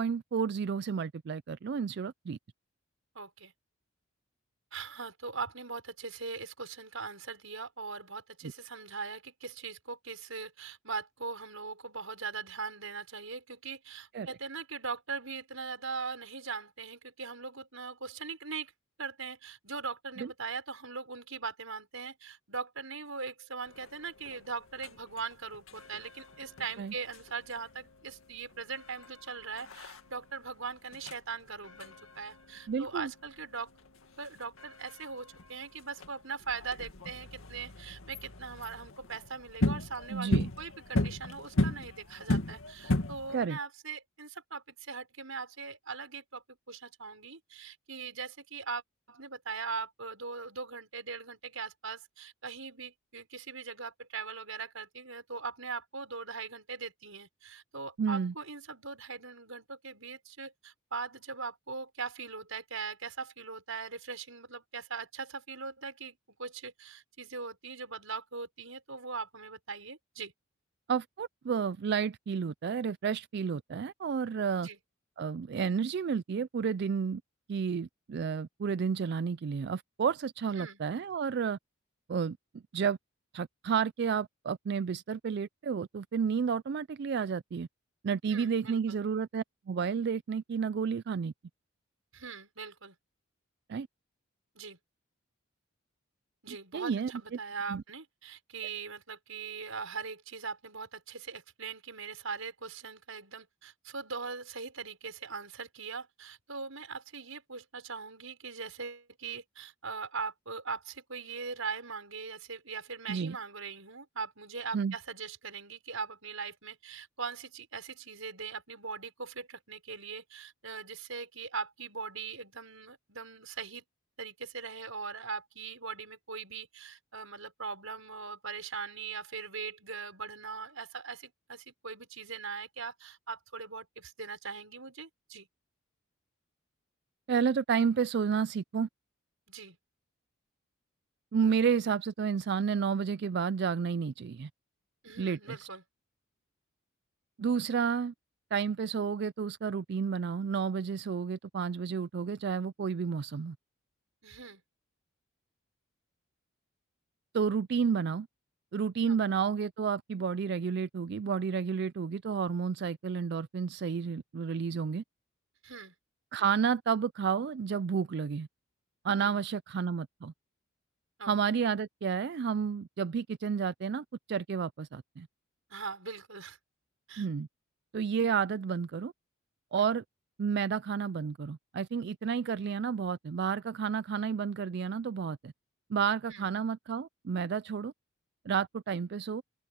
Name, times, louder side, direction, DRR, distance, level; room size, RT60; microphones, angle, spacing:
voice 1, 0.0-2.4 14.1-14.3 20.2-20.3 26.8-26.9 32.7-33.1 40.1-40.5 43.3-43.6 58.0-58.3 70.9-74.7 75.2-77.2 77.5-81.6 82.1-82.4 82.7-83.0 83.3-87.7 88.0-91.3 93.7-93.9 96.5-97.4 97.7-97.8 113.1-113.4 114.7-114.9 137.3-138.9 141.3-144.5 145.2-145.7 147.4-148.1 148.5-153.6 157.3-158.3 158.7-165.0 166.3-168.5 169.0-170.3 171.3-175.3 177.2-177.5 177.9-179.1 179.7-180.0 180.4-185.5 185.9-187.9 188.5-189.4, right 6 dB, 50° right, 0.3 m, -31 dB
voice 2, 3.1-3.5 4.7-18.7 19.0-33.7 34.2-48.8 49.1-70.3 74.6-74.8 80.6-80.8 88.3-89.0 92.1-92.9 94.5-94.8 96.4-123.8 124.2-135.5 139.5-139.8 145.0-145.8 154.2-154.6 159.1-159.4 165.6-165.9 169.2-169.4 171.2-171.3 175.7-176.6 177.1-177.3 179.7-179.8 186.3-186.5, right 5 dB, 80° right, 6.0 m, -40 dB
sound 1, 23.7-43.5, left 1 dB, 80° left, 2.1 m, -37 dB
open air
head